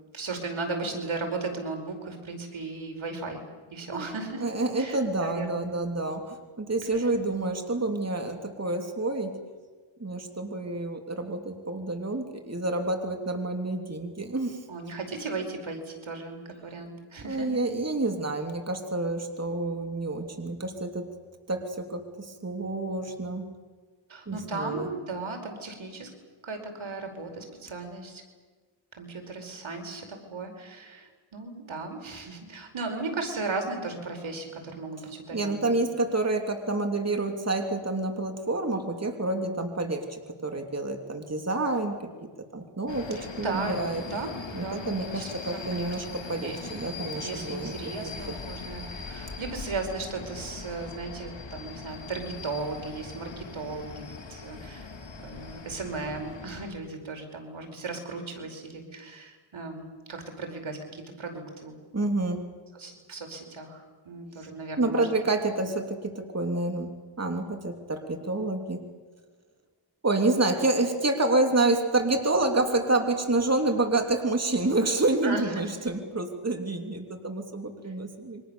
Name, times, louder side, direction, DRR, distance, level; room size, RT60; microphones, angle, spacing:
voice 1, 0.1-3.4 3.7-4.4 4.8-5.7 14.7-17.5 24.1-26.1 26.4-28.2 28.9-35.8 43.1-43.8 44.0-46.6 47.2-54.9 55.2-61.8 62.7-65.2 75.2-75.7, right 3 dB, 75° right, 4 dB, 5.0 m, -36 dB
voice 2, 4.4-9.4 10.0-14.6 17.2-21.1 21.5-23.4 24.3-24.9 35.3-42.1 42.5-44.0 44.5-47.7 48.3-48.4 61.9-62.4 64.4-64.5 64.8-68.8 70.0-78.4, right 2 dB, 30° right, 4 dB, 3.2 m, -28 dB
sound 1, 42.9-56.7, left 4 dB, 65° left, 3.8 m, -40 dB
28.5 x 24.0 x 7.1 m, 1.4 s
cardioid pair, 60°, 48 cm